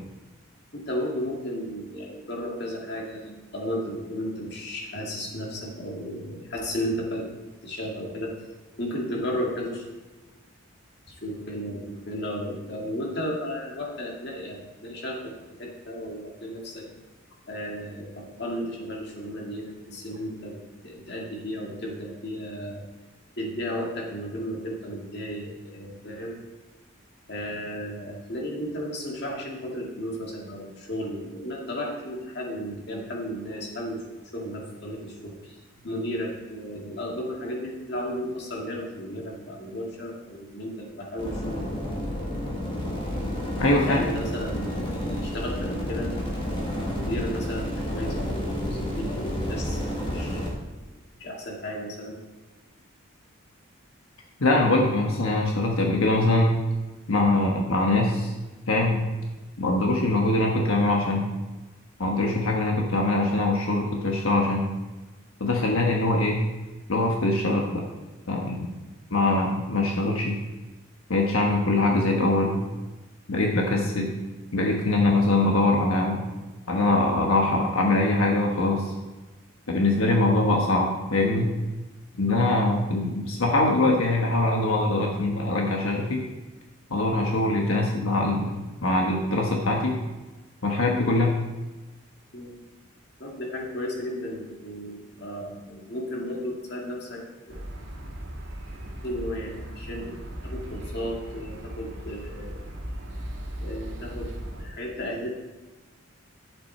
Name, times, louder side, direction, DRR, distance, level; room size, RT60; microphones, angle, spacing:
voice 1, 0.7-7.3 7.6-8.3 8.8-9.8 11.1-16.9 17.5-20.6 20.8-22.9 23.4-26.4 27.3-34.0 34.3-41.8 43.8-46.1 46.5-50.4 51.2-52.2 92.3-92.5 93.2-97.6 99.0-102.6 103.6-104.3 104.6-105.3, equal, 50° left, -1 dB, 2.2 m, -34 dB
sound 1, 41.2-50.5, left 1 dB, 25° left, 1.7 m, -30 dB
voice 2, 43.6-44.0 54.4-56.6 57.1-58.3 58.7-59.1 59.6-61.3 62.0-64.6 65.4-66.4 66.9-67.8 68.3-68.7 69.1-70.4 71.1-72.6 73.3-74.1 74.5-76.2 76.7-78.9 79.7-81.5 82.2-86.2 86.9-90.0 90.6-91.3, left 2 dB, 85° left, 0 dB, 1.2 m, -23 dB
sound 2, 97.5-104.7, equal, 55° right, 2.2 m, -37 dB
11.0 x 7.7 x 4.4 m, 1.2 s
head